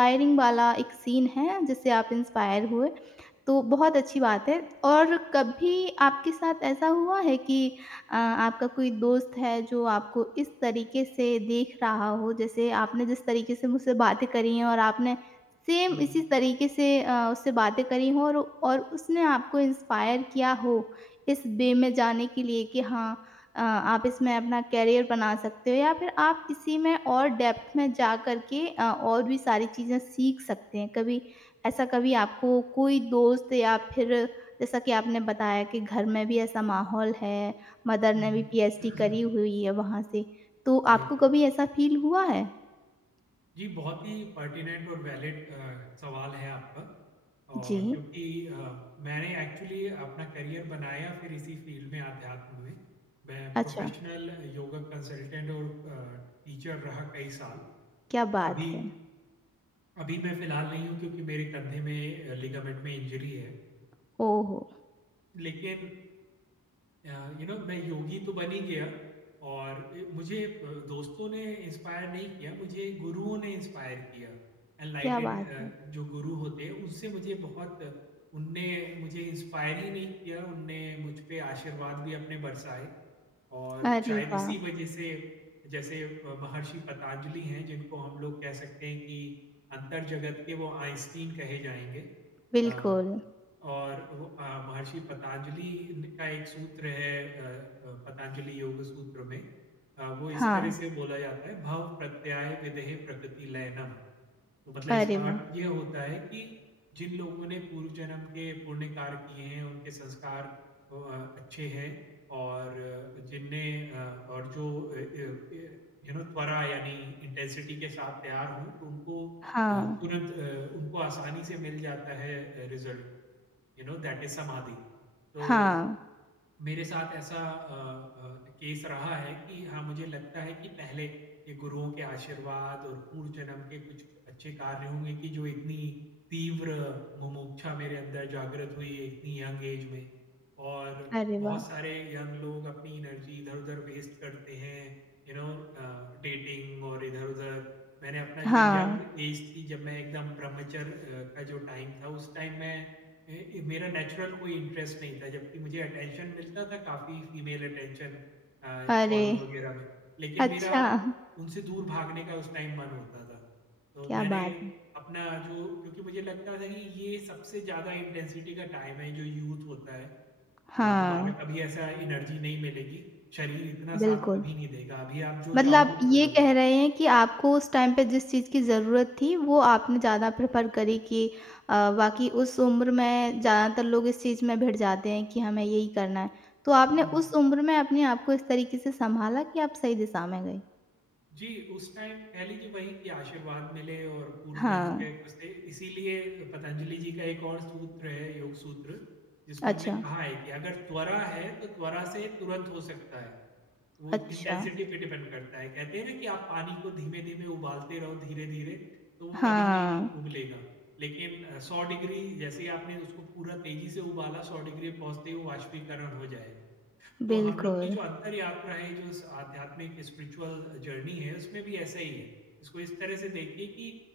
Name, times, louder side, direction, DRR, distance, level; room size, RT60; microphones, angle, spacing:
voice 1, 0.0-2.9 3.2-15.2 15.7-25.4 25.7-26.3 26.7-34.3 34.6-40.2 40.7-42.5 47.6-48.0 53.6-53.9 58.1-58.5 64.2-64.6 75.0-75.7 83.8-84.6 92.5-93.2 100.3-100.7 104.9-105.4 119.4-120.0 125.4-126.0 141.1-141.6 148.4-149.0 158.9-159.4 160.4-161.0 164.1-164.5 170.7-171.3 173.9-174.4 175.5-186.3 186.6-190.6 194.6-195.1 199.6-200.0 204.3-204.7 209.3-210.1 217.2-218.0, left 1 dB, ahead, 8 dB, 0.4 m, -26 dB
voice 2, 15.9-16.2 38.1-38.4 38.8-39.2 40.8-41.0 43.5-46.9 47.5-52.8 53.2-56.2 56.4-57.6 58.4-58.8 60.0-63.5 65.3-65.9 67.0-68.9 69.4-74.4 74.8-77.9 78.3-82.9 83.5-85.2 85.6-89.3 89.7-92.1 92.6-92.9 93.6-99.4 100.0-104.0 104.6-106.5 106.9-110.5 110.9-111.9 112.3-115.8 116.0-119.3 119.7-123.0 123.8-124.8 125.3-125.8 126.6-131.1 131.5-133.9 134.4-135.9 136.3-140.1 140.6-141.1 141.4-144.9 145.3-147.6 148.0-152.8 153.3-158.2 158.6-159.8 160.2-160.9 161.4-163.4 163.9-164.6 165.1-170.1 170.8-173.0 173.3-176.4 186.9-187.2 191.3-199.0 199.5-203.3 204.0-208.8 209.2-210.6 211.0-216.6 217.0-222.3 222.6-223.9, equal, 30° right, -2 dB, 6.2 m, -38 dB
25.5 x 19.0 x 2.7 m, 1.3 s
cardioid pair, 50°, 38 cm